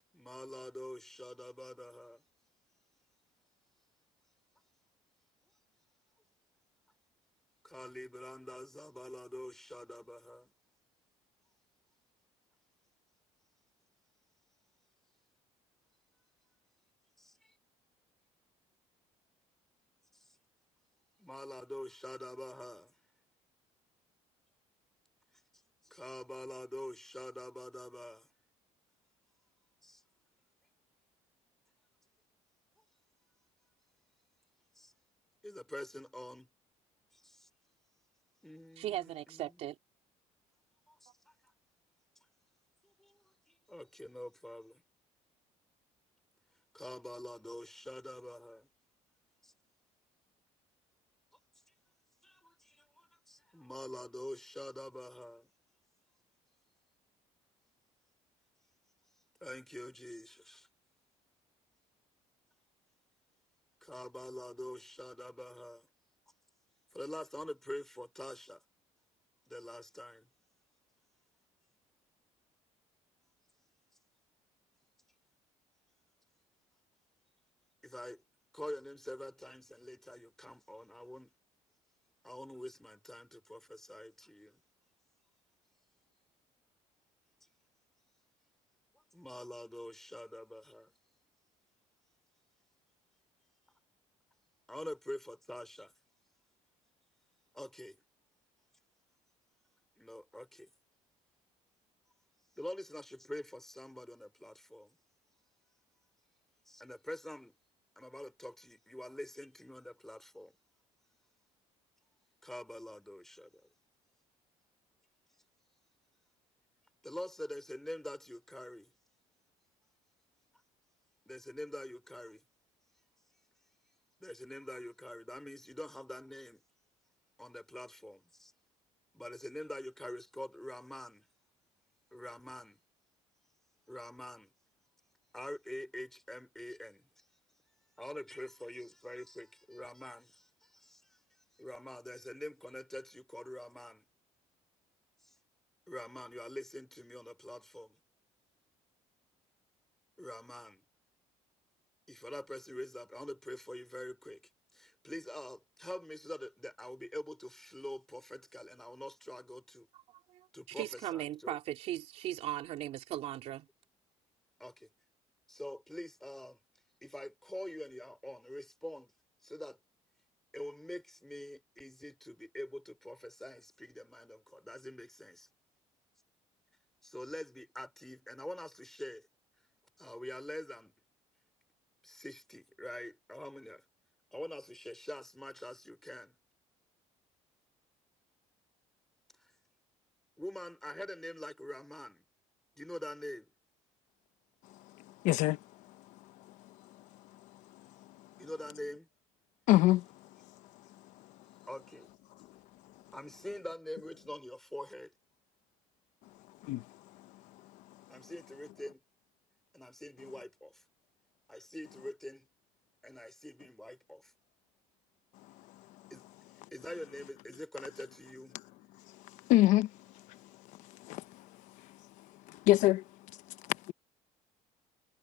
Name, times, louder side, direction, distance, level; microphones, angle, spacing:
voice 1, 0.1-2.2 7.6-10.5 17.2-17.6 20.1-20.3 21.2-22.9 25.8-28.3 29.8-30.0 34.8-34.9 35.4-36.5 37.1-37.5 38.4-39.6 40.9-41.1 43.0-43.1 43.7-44.8 46.7-48.7 49.4-49.5 52.2-55.5 59.4-60.7 63.8-65.9 66.9-68.6 69.5-70.3 77.8-78.2 78.5-81.3 82.2-84.6 89.0-90.9 94.7-95.9 97.5-98.0 100.0-100.7 102.6-105.0 106.7-107.5 108.0-110.5 112.4-113.6 117.0-118.9 121.3-122.4 124.2-126.6 127.4-128.5 129.1-131.3 132.1-132.8 133.9-134.5 135.3-137.2 138.0-141.2 141.6-144.0 145.2-145.3 145.9-148.0 150.2-150.8 152.1-154.4 154.7-159.9 160.5-161.6 164.6-164.7 165.5-166.6 167.0-169.1 169.4-169.8 170.5-175.5 177.0-179.3 180.0-180.9 182.0-183.8 184.3-186.4 190.4-192.2 192.8-193.5 198.4-199.1 201.7-202.1 203.1-205.1 208.1-209.0 209.7-210.8 211.5-212.5 213.0-214.3 216.1-216.2 216.7-218.6, left 1 dB, 5° left, 4.2 m, -46 dB
voice 2, 38.8-39.8 160.8-163.7, right 13 dB, 60° right, 3.1 m, -38 dB
voice 3, 195.2-195.6 199.7-200.0 206.6-206.8 219.5-219.9 221.1-221.2 222.7-223.0, left 16 dB, 85° left, 1.0 m, -23 dB
cardioid pair, 165°, 12 cm